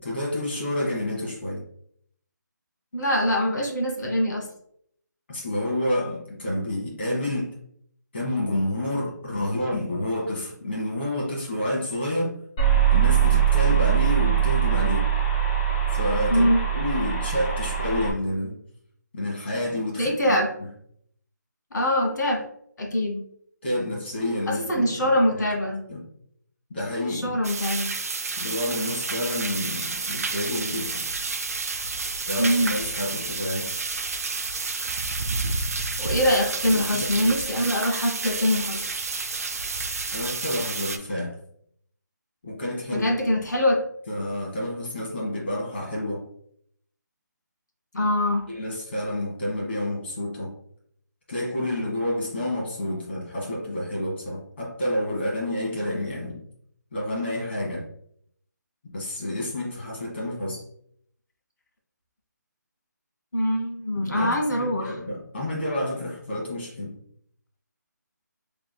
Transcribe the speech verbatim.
طلعتوا الشهرة جننته شوية. لا لا، ما بقاش بينزل اغاني اصلا. أصل هو كان بيقابل كم جمهور رهيب وهو طفل، من وهو طفل وعيل صغير الناس بتتكلم عليه وبتهجم عليه، فده مم. بيخليه شت شوية من من الحياة دي تلاقيه وتخليه تعب. اه تعب اكيد. تعب نفسيا اساسا الشهرة متعبة. وكده. ده حقيقي. الشهرة متعبة. ده بعض الناس فعلا بتتعبوا كده، تعرف مم. الناس هتبقى يعني. وايه رأيك في تامر حسني؟ انا نفسي اوي اروح حفلة تامر حسني. أنا رحت لحظة بالفعل وكانت بجد حلوة. كانت حلوة. تا- تامر حسني أصلا بيبقى روحها حلوة، اه. الناس فعلا مهتمة بيها ومبسوطة، تلاقي كل اللي جوه بيسمعه مبسوط، فالحفلة بتبقى حلوة بصراحة حتى لو الأغاني أي كلام يعني، لو غنى أي حاجة بس اسمك في حفلة تامر حسني. مم. انا عكس عايزة عمرو اروح. دياب بقى، عمرو دياب على فكرة حفلاته مش حلوة.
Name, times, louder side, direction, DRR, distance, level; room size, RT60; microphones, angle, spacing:
voice 1, 0.0-1.7 5.3-7.5 8.1-12.4 12.9-15.1 15.9-16.5 16.7-18.6 19.1-20.4 23.6-25.4 25.9-26.0 26.7-27.3 28.4-31.0 32.3-33.7 36.7-37.4 40.1-41.4 42.4-43.1 44.1-46.2 48.0-48.1 48.5-50.6 51.3-56.4 56.9-57.9 58.9-60.6 63.9-66.9, left 1 dB, 35° left, -4 dB, 1.4 m, -29 dB
voice 2, 2.9-4.5 16.3-16.6 20.0-20.5 21.7-22.4 22.8-23.2 24.5-25.8 27.1-27.9 32.4-32.8 36.0-38.8 42.9-43.8 47.9-48.5 63.3-65.0, left 1 dB, 75° left, 1 dB, 1.3 m, -23 dB
sound 1, 12.6-18.1, right 9 dB, 15° left, 0.6 m, -22 dB
sound 2, 27.4-41.0, right 4 dB, 50° right, 0.4 m, -30 dB
4.7 x 3.5 x 2.2 m, 0.67 s
hypercardioid pair, 175°, 10 cm